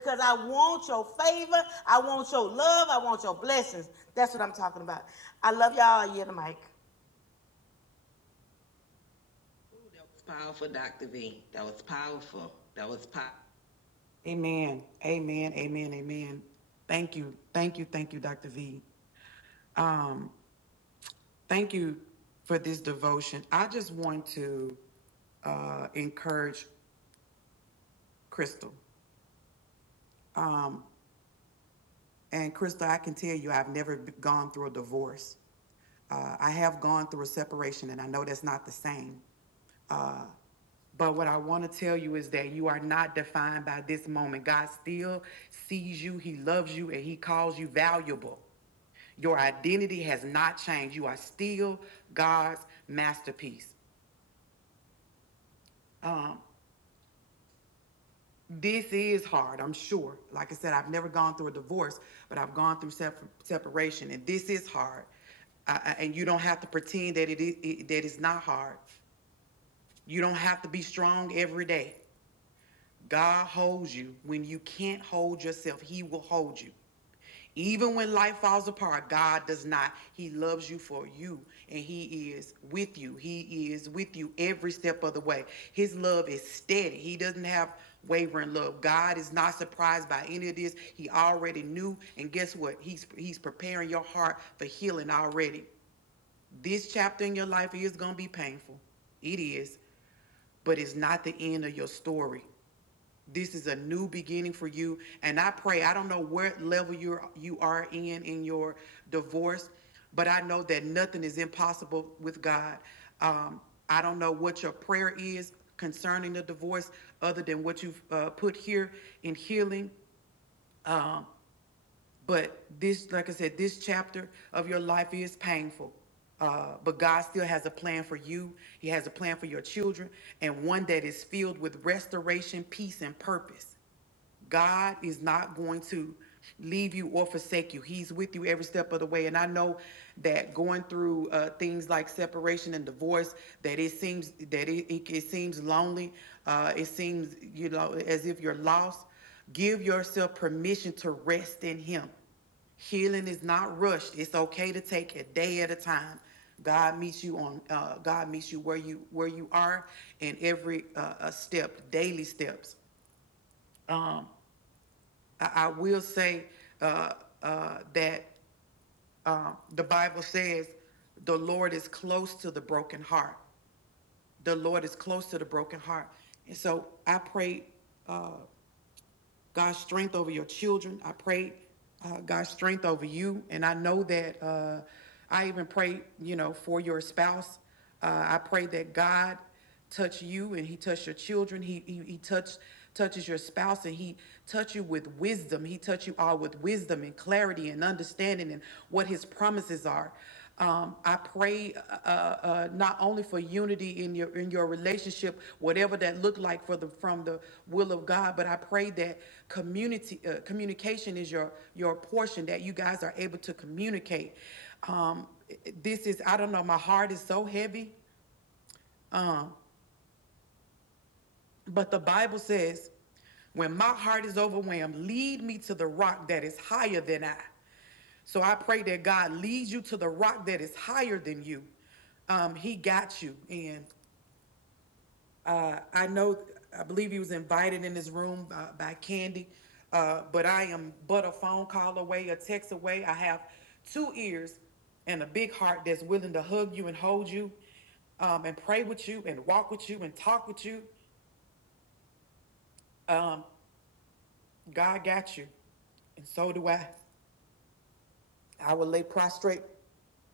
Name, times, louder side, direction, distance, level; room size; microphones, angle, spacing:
voice 1, 0.0-3.8 4.2-6.5, left 2 dB, 15° left, 1.0 m, -27 dB
voice 2, 9.7-13.3, left 3 dB, 75° left, 1.9 m, -40 dB
voice 3, 14.2-16.4 16.9-18.8 19.2-19.4 19.7-20.3 21.0-21.1 21.5-22.0 22.5-24.8 25.4-26.6 28.3-28.7 30.3-30.8 32.3-35.3 36.1-39.2 39.9-40.3 41.0-48.4 49.0-53.6 56.0-56.4 58.5-63.2 63.5-68.8 70.1-71.9 73.0-76.7 77.2-95.6 96.5-98.8 99.2-99.7 100.7-102.4 103.3-109.7 110.1-113.6 113.9-115.5 115.8-119.9 120.8-121.3 122.3-125.9 126.4-133.6 134.5-136.1 136.4-152.1 152.8-156.2 156.6-162.7 163.9-164.3 165.4-168.2 169.2-170.7 171.2-173.4 174.4-176.1 176.5-177.6 178.1-178.5 179.5-181.5 182.0-187.6 188.0-189.4 189.9-217.9 219.1-219.5 221.7-222.8 223.5-227.5 227.8-228.0 228.3-231.7 232.3-233.9 235.4-236.4 236.7-239.5 239.9-243.4 243.9-244.5 245.1-247.5 248.2-250.9 253.1-253.4 254.7-255.5 256.2-256.9 258.6-259.6, right 4 dB, 50° right, 0.7 m, -31 dB
27.0 x 18.5 x 2.5 m
head